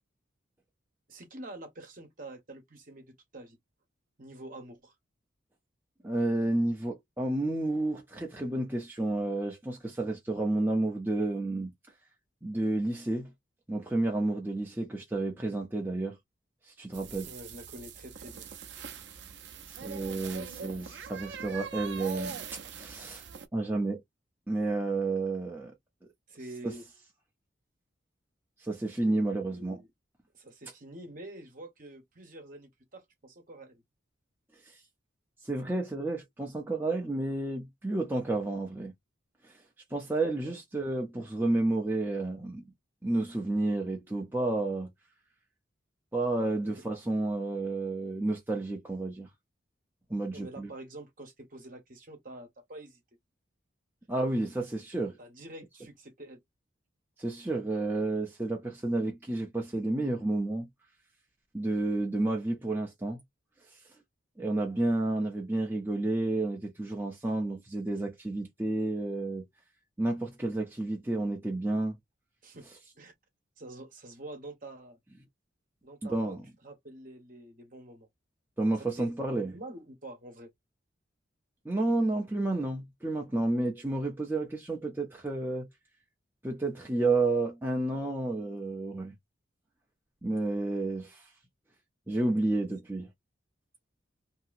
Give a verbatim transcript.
C'est qui la, la personne que tu as, le plus aimé de toute ta vie, niveau amour? Euh, niveau amour, très très bonne question. Euh, je pense que ça restera mon amour de, de lycée, mon premier amour de lycée que je t'avais présenté d'ailleurs, si tu te rappelles. Ouais, je la connais très très bien. Euh, c'est- ça restera elle euh, à jamais. Mais euh, ça, C'est, s- ça s'est fini malheureusement. ça c'est fini, mais je vois que plusieurs années plus tard, tu penses encore à elle. C'est vrai, c'est vrai, je pense encore à elle, mais plus autant qu'avant en vrai. Je pense à elle juste euh, pour se remémorer euh, nos souvenirs et tout, pas, pas euh, de façon euh, nostalgique, on va dire. En mode Non, je mais là, pleure. par exemple, quand je t'ai posé la question, t'as t'as pas hésité. Ah oui, ça c'est sûr. T'as direct su que c'était elle. C'est sûr, euh, c'est la personne avec qui j'ai passé les meilleurs moments de, de ma vie pour l'instant. Et on a bien, on avait bien rigolé, on était toujours ensemble, on faisait des activités, euh, n'importe quelles activités, on était bien. Ça se, ça se voit dans ta, dans ta voix que Dans, tu te rappelles les, les, les bons moments. dans ma Ça te façon de fait, ça te fait parler. du mal ou pas, en vrai? Non, non, plus maintenant, plus maintenant. Mais tu m'aurais posé la question peut-être euh, peut-être il y a un an, euh, ouais. Mais j'ai oublié depuis.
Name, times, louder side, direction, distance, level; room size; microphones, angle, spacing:
voice 1, 1.1-3.6 4.2-4.9 17.2-18.5 26.3-26.9 29.0-29.9 30.3-33.8 40.4-40.5 46.6-46.8 50.3-53.0 55.2-56.4 72.4-72.7 73.0-73.1 73.6-75.0 75.8-76.4 76.6-78.1 79.0-80.5, right 1 dB, 40° right, 1.1 m, -47 dB
voice 2, 6.0-11.7 12.4-13.3 13.7-16.2 16.6-17.3 19.7-23.3 23.5-24.0 24.5-25.7 26.6-26.7 28.6-29.8 34.6-34.8 35.4-38.9 39.4-39.6 39.9-42.6 43.0-44.9 46.1-49.3 50.1-50.7 54.1-55.2 57.2-60.7 61.5-63.2 63.7-63.8 64.4-69.4 70.0-72.0 76.0-76.4 78.6-79.5 81.6-85.7 86.4-89.1 90.2-91.3 92.1-93.1, right 2 dB, 10° right, 0.5 m, -31 dB
sound 1, 16.9-23.5, right 6 dB, 60° right, 0.5 m, -42 dB
2.8 x 2.8 x 2.4 m
head